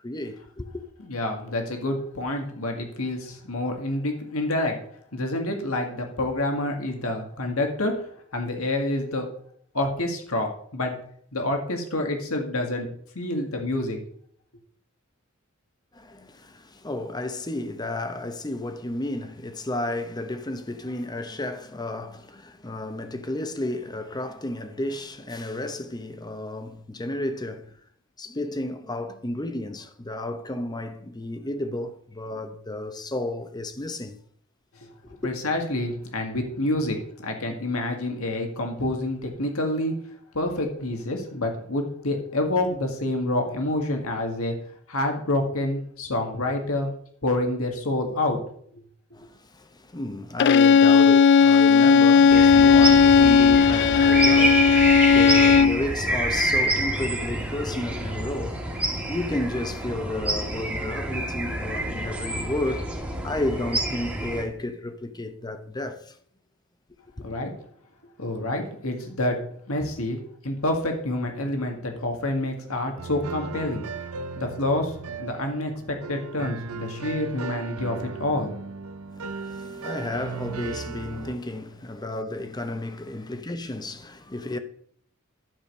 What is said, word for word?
create. Yeah, that's a good point, but it feels more indi- indirect, doesn't it? Like the programmer is the conductor and the A I is the orchestra, but the orchestra itself doesn't feel the music. Oh, I see that. I see what you mean. It's like the difference between a chef uh, uh, meticulously uh, crafting a dish and a recipe um, generator spitting out ingredients. The outcome might be edible, but the soul is missing. Precisely, and with music, I can imagine A I composing technically perfect pieces, but would they evoke the same raw emotion as a heartbroken songwriter pouring their soul out? Hmm, I doubt it. I remember this one only uh, ago. The lyrics are so incredibly personal and raw. You can just feel the vulnerability uh, in every word. I don't think A I could replicate that depth. Right? Oh, right. It's that messy, imperfect human element that often makes art so compelling. The flaws, the unexpected turns, the sheer humanity of it all. I have always been thinking about the economic implications. If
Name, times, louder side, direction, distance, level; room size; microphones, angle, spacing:
voice 1, 0.0-0.8 15.9-27.7 28.2-34.2 35.0-35.3 49.1-62.9 63.2-66.2 79.1-84.6, left 1 dB, 20° left, 0.9 m, -32 dB
voice 2, 1.0-4.8 5.1-7.9 8.3-9.3 9.7-10.9 11.3-12.9 13.2-14.0 35.2-39.9 40.3-44.5 44.9-46.9 47.2-48.4 48.7-48.8 67.2-67.5 68.2-69.4 69.7-70.2 70.4-73.8 74.4-78.5, left 1 dB, 75° left, 2.0 m, -27 dB
Bowed string instrument, 50.4-55.8, left 6 dB, 55° left, 0.3 m, -15 dB
sound 1, 52.3-64.4, right 1 dB, 5° right, 1.7 m, -27 dB
sound 2, 73.0-81.4, right 4 dB, 80° right, 0.7 m, -36 dB
11.5 x 5.1 x 6.7 m
head